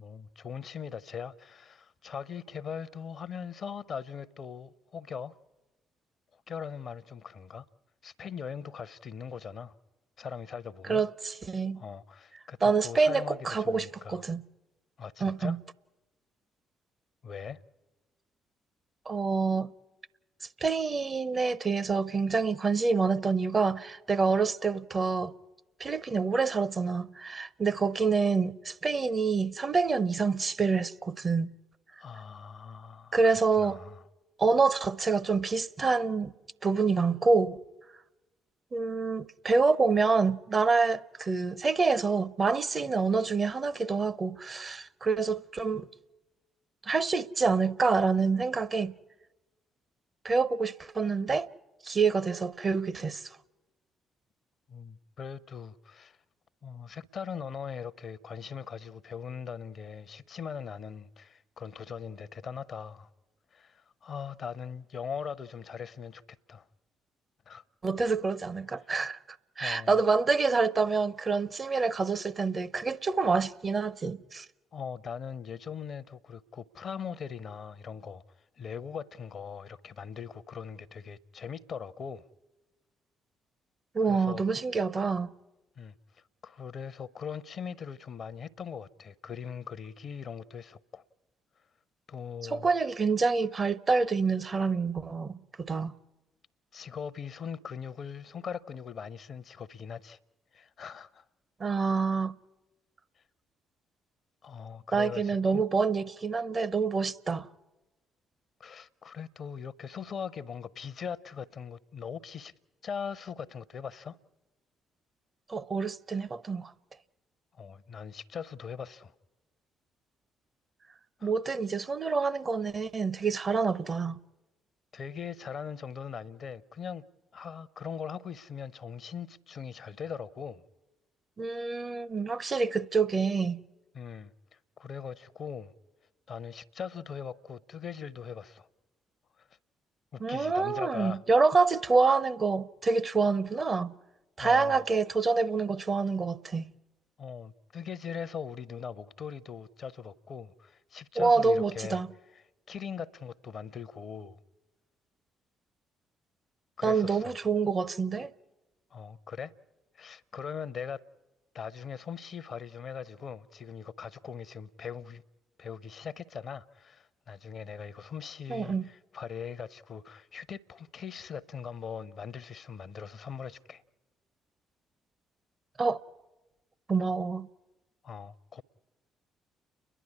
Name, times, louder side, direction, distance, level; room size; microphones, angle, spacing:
voice 1, 0.0-5.3 6.3-7.7 8.0-9.8 10.2-11.0 11.8-14.3 15.0-15.6 17.2-17.6 32.0-34.0 54.7-56.2 56.6-63.1 63.5-66.2 66.5-66.7 67.5-67.6 69.6-70.0 74.7-78.2 78.6-82.2 84.0-84.4 85.8-91.0 92.1-92.7 96.7-100.2 100.5-101.2 104.4-105.6 108.6-112.5 112.8-114.2 117.5-119.1 121.2-121.3 124.9-127.0 127.3-130.6 133.9-135.7 136.3-138.7 139.4-139.5 140.1-141.2 144.4-144.8 147.2-152.0 152.7-154.4 156.8-157.4 158.9-159.5 159.9-161.0 161.5-165.2 165.6-173.8 178.0-178.6, left 7 dB, 50° left, 0.6 m, -40 dB
voice 2, 10.9-11.8 12.6-14.4 15.2-15.6 19.1-19.7 20.6-25.3 25.8-31.5 33.1-33.8 34.4-36.3 36.6-37.6 38.7-45.9 46.9-48.9 50.2-51.5 51.8-53.2 67.8-74.5 83.9-85.3 92.4-96.0 101.6-102.4 104.9-107.5 115.5-116.7 121.2-124.2 131.4-133.6 140.2-143.9 144.4-146.7 151.2-152.1 156.8-158.3 168.5-168.9 175.8-176.0 176.9-177.5, right 4 dB, 35° right, 0.7 m, -27 dB
30.0 x 11.0 x 9.6 m
figure-of-eight pair, 45°, 0 cm